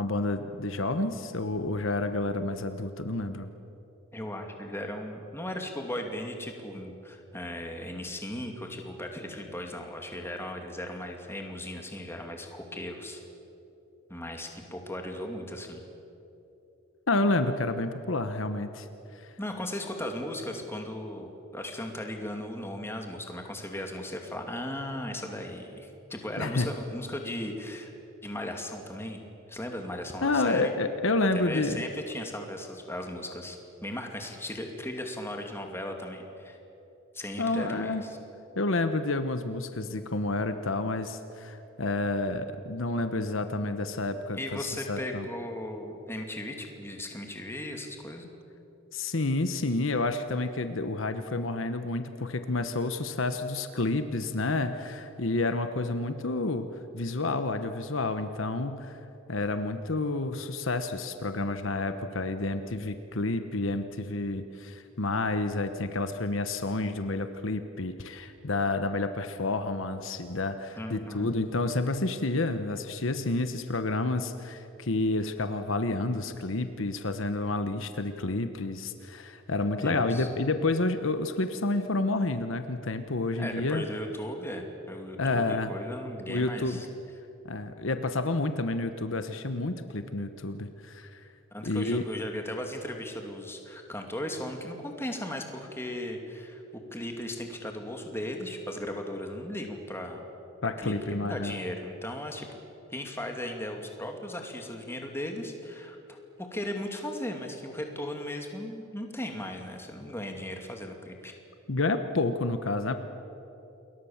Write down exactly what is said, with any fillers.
uma banda de jovens ou, ou já era a galera mais adulta? Não lembro. Eu acho que eles eram. Não era tipo boy band, tipo é, N cinco ou tipo Backstreet Boys, não. Eu acho que eles eram, eles eram mais emozinhos, assim, já eram mais roqueiros. Mas que popularizou muito, assim. Ah, eu lembro que era bem popular, realmente. Não, quando você escuta as músicas, quando. Acho que você não tá ligando o nome às músicas, mas quando você vê as músicas, você fala, ah, essa daí. Tipo, era música, música de, de Malhação também. Você lembra de Malhação na Ah, série? é- é- eu Na lembro T V de. sempre tinha essa, essas as músicas bem marcantes. Trilha, trilha sonora de novela também. Sempre Não, eram é. eles. Eu lembro de algumas músicas de como era e tal, mas é, não lembro exatamente dessa época, E pra ser você sincero, não. pegou M T V, tipo, de Disque M T V, essas coisas? Sim, sim, eu acho que também que o rádio foi morrendo muito porque começou o sucesso dos clipes, né? E era uma coisa muito visual, audiovisual, então era muito sucesso esses programas na época aí de M T V Clipe, M T V Mais, aí tinha aquelas premiações do melhor clipe, da, da melhor performance, da, de tudo. Uhum. Então eu sempre assistia, assistia assim esses programas que eles ficavam avaliando os clipes, fazendo uma lista de clipes. Era muito legal. E, de- e Nossa. depois hoje, os clipes também foram morrendo, né? Com o tempo, hoje em É, depois do dia. YouTube, é. O YouTube e É, coisa, o ninguém YouTube. mais. É, e passava muito também no YouTube, eu assistia muito clipe no YouTube. Tanto que eu já, eu já vi E. até umas entrevistas dos cantores falando que não compensa mais, porque o clipe eles têm que tirar do bolso deles, tipo, as gravadoras não ligam pra, pra Pra clipe clipe porque não dá mais, né? dinheiro. Então, é tipo, quem faz ainda é os próprios artistas, o dinheiro deles, por querer muito fazer, mas que o retorno mesmo não tem mais, né? Você não ganha dinheiro fazendo clipe. Ganha pouco, no caso, né?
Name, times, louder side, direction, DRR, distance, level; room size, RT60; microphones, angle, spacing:
voice 1, 0.0-3.5 17.1-18.9 19.1-19.3 26.4-26.7 30.2-31.8 37.4-38.0 38.5-45.3 48.9-56.7 56.9-59.0 59.3-83.8 85.2-85.7 86.3-86.8 87.4-91.2 91.7-92.0 100.6-101.6 111.7-113.0, left 2 dB, 70° left, 9 dB, 1.1 m, -29 dB
voice 2, 4.1-13.2 14.1-15.8 19.4-27.9 28.2-29.2 29.5-30.7 31.3-36.6 37.1-38.2 44.4-48.3 70.8-71.3 79.8-80.3 83.4-86.9 91.5-100.3 100.8-102.6 102.9-106.2 106.5-111.3, left 1 dB, 10° left, 3 dB, 2.6 m, -37 dB
28.5 x 22.0 x 7.3 m, 3.0 s
head